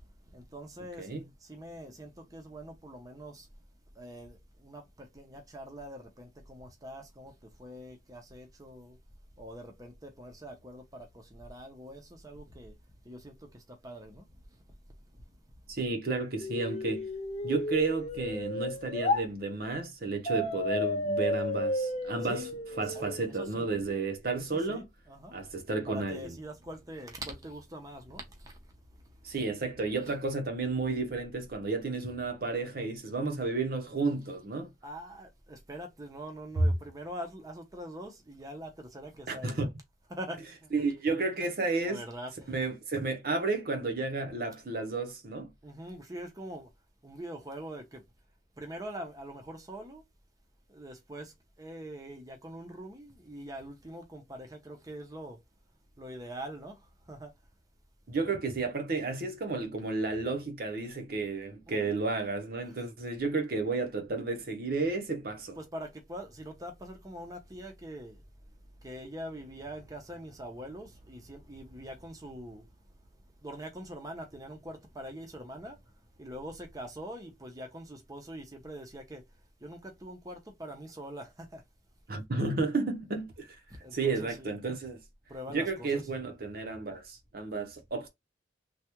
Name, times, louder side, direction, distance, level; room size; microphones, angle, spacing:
voice 1, 0.3-1.1 1.4-3.5 3.9-9.0 9.4-12.8 13.0-14.3 22.0-23.7 24.4-25.4 25.9-28.6 30.0-30.2 34.8-39.7 40.1-40.9 41.8-42.6 45.6-46.7 47.0-48.0 48.6-50.0 50.7-55.4 56.0-57.3 61.7-62.0 62.6-62.9 65.6-68.2 68.8-72.7 73.4-75.8 76.2-79.2 79.6-81.6 83.7-84.6 85.3-86.2, right 1 dB, 20° right, 0.7 m, -44 dB
voice 2, 15.7-17.1 17.4-22.4 22.8-24.8 25.3-26.3 29.2-34.7 39.3-39.6 40.7-42.0 42.5-45.5 58.1-65.6 82.1-83.6 83.9-85.0 85.5-88.1, right 3 dB, 50° right, 0.7 m, -32 dB
sound 1, 16.4-19.2 20.2-23.3, left 1 dB, 35° left, 0.6 m, -32 dB
3.4 x 2.3 x 2.9 m
head